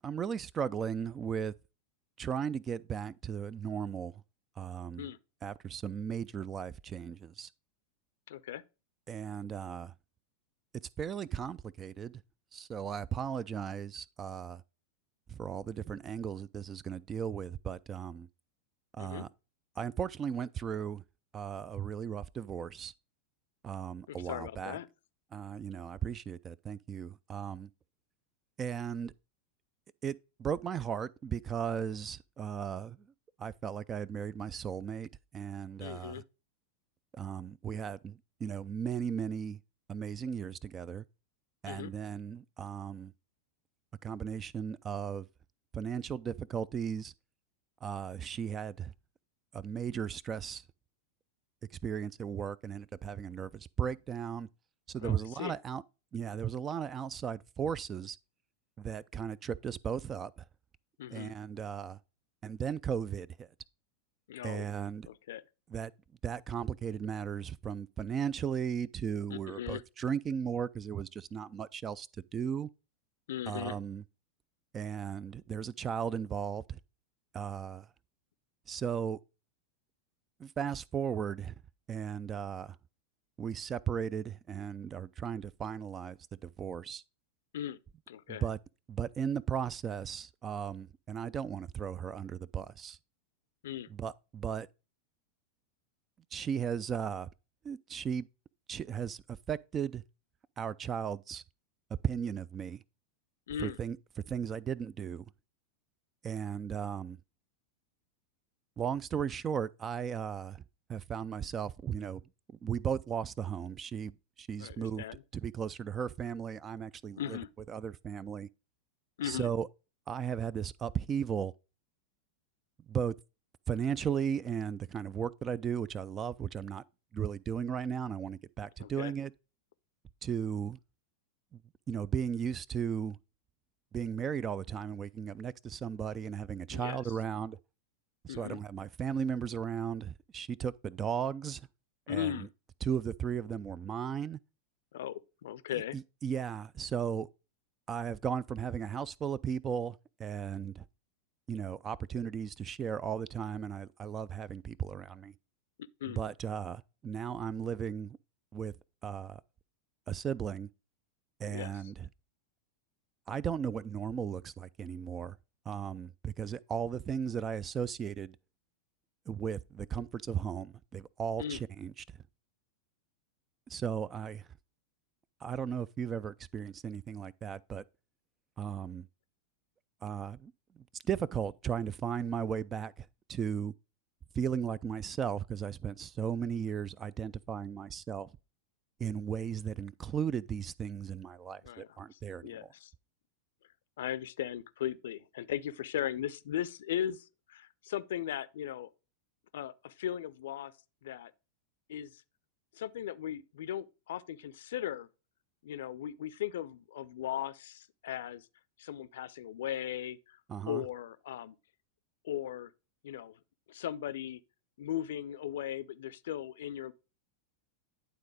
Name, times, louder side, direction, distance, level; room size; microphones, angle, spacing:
voice 1, 0.0-1.5 2.2-4.1 4.6-5.1 5.4-7.5 9.1-9.9 11.0-12.2 12.5-14.6 15.3-18.3 19.0-19.3 19.8-21.0 21.3-22.9 23.6-24.8 25.3-27.7 28.6-29.1 30.0-33.0 33.4-36.2 37.1-39.6 39.9-41.0 41.6-43.1 44.0-45.3 45.7-47.1 47.8-48.9 49.5-50.6 51.8-54.5 54.9-55.8 56.1-58.2 58.8-60.4 61.1-62.0 62.4-63.5 64.4-65.1 65.7-65.9 66.2-72.1 72.3-72.7 73.5-74.0 74.7-76.8 77.3-77.9 78.7-79.2 80.4-81.5 81.9-82.8 83.4-86.2 86.4-87.0 88.3-88.6 88.9-93.0 93.9-94.7 96.3-97.3 97.6-98.3 98.7-100.0 100.6-101.4 102.0-102.8 103.6-104.0 104.3-105.2 106.2-107.2 108.8-110.6 110.9-112.2 112.6-115.1 115.3-117.4 117.7-118.5 119.2-119.7 120.1-121.5 122.9-123.1 123.7-126.8 127.1-129.3 130.2-130.8 131.5-131.6 131.9-133.2 133.9-137.6 138.2-141.7 142.1-142.5 142.8-144.4 145.9-147.3 147.9-150.8 151.5-155.3 156.1-158.2 158.5-158.7 159.0-159.4 160.1-160.7 161.4-162.1 163.3-165.4 165.7-168.4 169.3-172.0 173.7-174.5 175.4-177.8 178.6-179.1 180.0-183.7 184.4-188.3 189.0-192.7 210.5-210.8, right 8 dB, 25° right, 0.3 m, -36 dB
voice 2, 8.3-8.6 19.0-19.3 24.1-24.9 35.8-36.2 41.7-41.9 55.0-55.5 61.0-61.3 64.3-64.6 65.1-65.4 69.3-69.8 73.3-73.8 87.5-87.8 88.1-88.4 93.6-93.9 103.5-103.8 114.6-115.2 117.2-117.5 119.2-119.5 128.8-129.1 136.7-137.0 138.3-138.6 142.1-142.5 144.9-145.1 145.4-146.0 155.8-156.2 161.5-161.7 171.4-171.6 191.6-192.9 194.0-198.9 199.5-200.7 201.0-201.3 201.9-202.2 202.7-205.1 205.6-208.5 208.8-210.4 210.7-211.5 212.2-212.7 213.0-213.3 213.7-214.4 214.8-216.9, left 11 dB, 60° left, 0.5 m, -38 dB
11.0 x 3.9 x 4.9 m
figure-of-eight pair, 90°, 0 cm